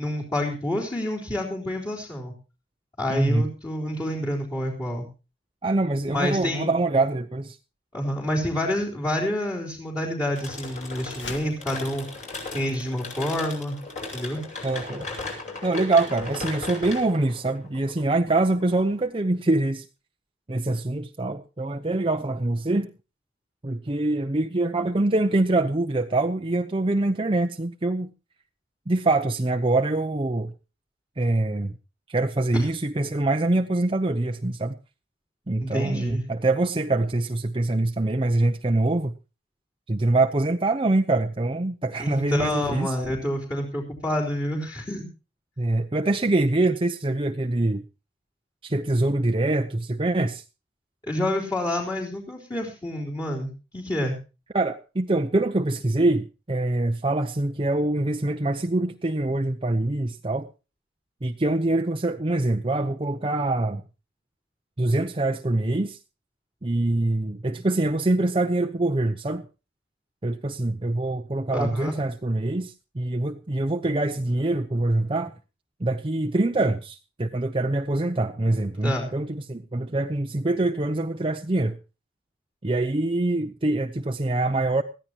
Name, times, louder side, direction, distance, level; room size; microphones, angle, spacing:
voice 1, 0.0-2.3 3.0-5.1 6.0-6.7 7.9-12.1 12.5-13.8 14.1-14.4 32.5-32.7 35.6-36.2 42.0-45.1 51.1-54.2 71.5-72.0 78.8-79.1, left 1 dB, 20° left, 3.8 m, -28 dB
voice 2, 3.1-3.5 5.6-7.6 14.6-15.1 15.6-19.8 20.5-22.9 23.6-28.1 28.9-30.5 31.2-31.7 32.1-34.7 35.5-39.1 39.9-42.9 45.6-47.8 48.6-50.4 54.5-60.5 61.2-63.8 64.8-66.0 66.6-69.4 70.2-75.3 75.8-81.8 82.6-84.8, right 2 dB, 30° right, 0.7 m, -24 dB
sound 1, 10.4-19.0, left 3 dB, 40° left, 7.0 m, -37 dB
sound 2, 11.1-11.7, left 4 dB, 75° left, 2.6 m, -38 dB
21.0 x 14.5 x 2.9 m
head